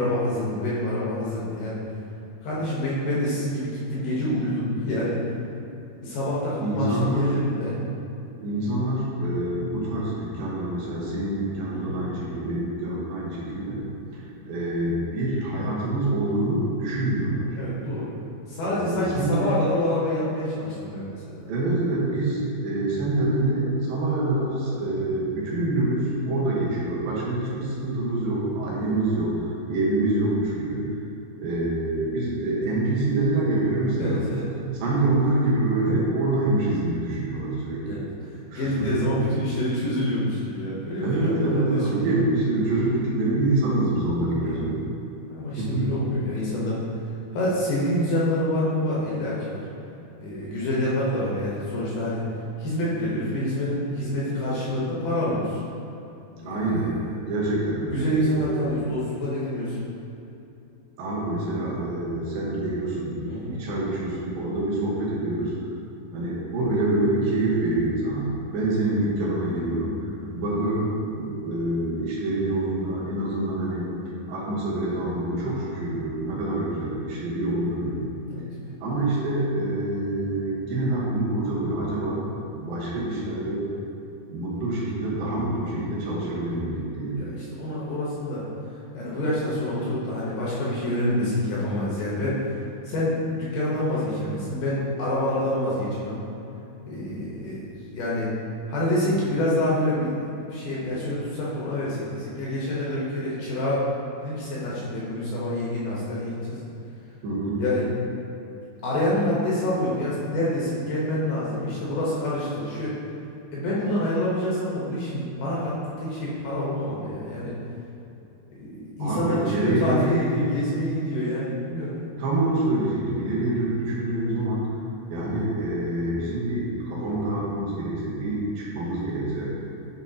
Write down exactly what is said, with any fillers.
Merhaba hazırım, benim araba hazır diye. Yani kardeşim ben, ben de sizin gibi gittim gece uyudum bir yer. Sabah takımı maçtan İnsanlar gelirim de. insanlar eee, bu tarz dükkânları mesela senin dükkânda da aynı şekilde, benim dükkânda da aynı şekilde eee, bir hayatımız olduğunu düşünmüyorlar. Evet doğru. Sadece sanki Sanki sabaha kadar o arabayı yapmaya çalıştılar mesela. evet, evet biz eee senle ben de sabaha kadar eee, bütün günümüz orada geçiyor. Başka hiçbir sıkıntımız yok, ailemiz yok, evimiz yokmuş gibi. Eee, biz e, N P C derler ya bilir misin? Evet evet. Sanki onlar gibi böyle oradaymışız gibi düşünüyorlar sürekli. Evet. Gittikleri zaman bütün işleri çözülüyormuş gibi yani. Öyle değil mi? Evet, evet. Öyle Nasıl oluyor. gelip işleri çözüp gittikleri bir insanız biz onların gözünde. Ama işte öyle olmuyor ya. İnsanlar ha sevdiğimiz yanları var mı? Var. İlla ki var. Ee, güzel yanlar da var yani. Sonuçta hani hizmet veriyoruz ve hizmet, hizmetin karşılığında para alıyoruz. Aynen. Ee, Gerçekten öyle. güzel insanlar tanıyoruz. Dostluklar ediniyorsun. Abi mesela eee, sen geliyorsun, Hı hı. bir çay içiyorsun, orada bir sohbet ediyoruz. Hani o bile böyle bir keyif veriyor insana. Ben senin dükkânına geliyorum. Bakıyorum eee işlerin yolunda en azından hani akmasa bile tamam diyorum. Çok şükür diyorum. Ne kadar güzel işleri yolunda diyorum. Evet. Ama işte eee yine de aklım kurcalıyor. Acaba başka işlerde mutlu bir şekilde, daha mutlu bir şekilde çalışabilir miydik diye. Ya işte ona orasında yani bu yaştan sonra oturup da hani başka bir şey öğrenmesek yapamayız yani ben sen dükkanından vazgeçemezsin ben arabalardan vazgeçemem. Ee, yani hani desek ki biraz daha böyle bir şey versiyon tutsak da ona versek desek ya geçenlerde bir kere çırağı dedim ki senin açık diye bugün sabah yediğin hastaneye gideceğiz. Hı hı. Yani arayanın adresi alıyor ya neredesin gelmen lazım işte burası karıştırışıyor. E ben bundan ayrılamayacağım da bu işin bana kattığı tek şey para olmamalı ya. Yani e, Abi insanlar çıkıyor ileriye tatile dönük gidiyor, gezmeye gidiyor yani bilmiyorum. tam onu söyleyecektim. İleriye dönük düşündüğüm zaman yani eee, bizim bir kafamı dağıtmamız gerekse, bir çıkmamız gerekse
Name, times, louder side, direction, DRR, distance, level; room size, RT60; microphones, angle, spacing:
voice 1, 0.0-1.8 2.4-5.2 6.0-7.8 11.7-12.0 17.5-18.1 18.5-21.5 28.7-28.8 34.0-34.5 37.8-42.1 44.4-44.7 45.2-46.8 47.3-49.6 50.2-52.2 52.6-55.6 56.4-57.1 57.9-59.8 63.3-63.6 67.5-67.7 70.2-70.4 78.2-78.5 87.1-88.5 88.9-92.4 92.8-96.2 96.9-98.3 98.7-100.1 100.5-103.8 104.2-106.6 107.6-107.9 108.8-112.9 113.5-117.5 118.6-122.0 125.1-125.4 129.6-129.7, left 1 dB, 70° left, -7 dB, 2.3 m, -27 dB
voice 2, 6.6-7.3 8.4-13.9 14.1-17.5 18.6-19.6 21.5-30.9 31.4-34.3 34.7-38.0 38.5-39.4 41.0-44.8 45.6-46.1 56.5-58.8 61.0-63.2 63.5-65.7 66.1-73.9 74.3-78.1 78.8-82.3 82.5-83.7 84.3-87.2 107.2-107.6 119.0-120.2 122.2-124.7 125.1-129.5, right 2 dB, 75° right, -6 dB, 2.8 m, -26 dB
8.8 x 4.4 x 2.7 m, 2.8 s
omnidirectional pair, 4.5 m